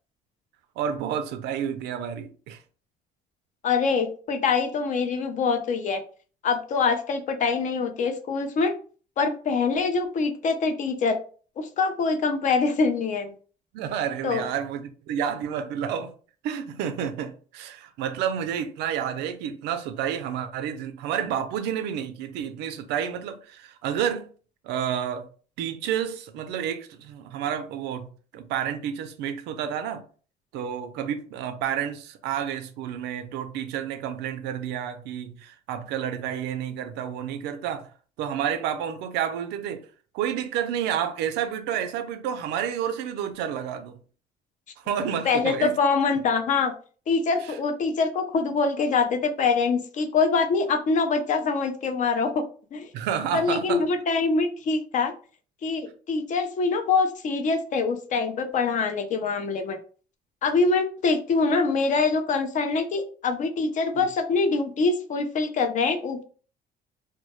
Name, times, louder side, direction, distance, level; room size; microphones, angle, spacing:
voice 1, 0.8-2.6 13.7-16.1 16.4-24.3 24.6-25.3 25.6-30.0 30.5-37.9 38.2-39.9 40.1-44.0 44.8-45.8 52.9-53.9 64.0-64.1, right 9 dB, 90° right, 0.4 m, -30 dB
voice 2, 3.6-6.0 6.4-8.7 9.2-11.2 11.6-13.3 14.2-14.4 45.2-46.7 47.1-52.4 52.7-52.9 53.3-55.1 55.6-59.8 60.4-66.2, left 4 dB, 50° left, 0.5 m, -24 dB
2.2 x 2.0 x 2.9 m
cardioid pair, 110°, 17 cm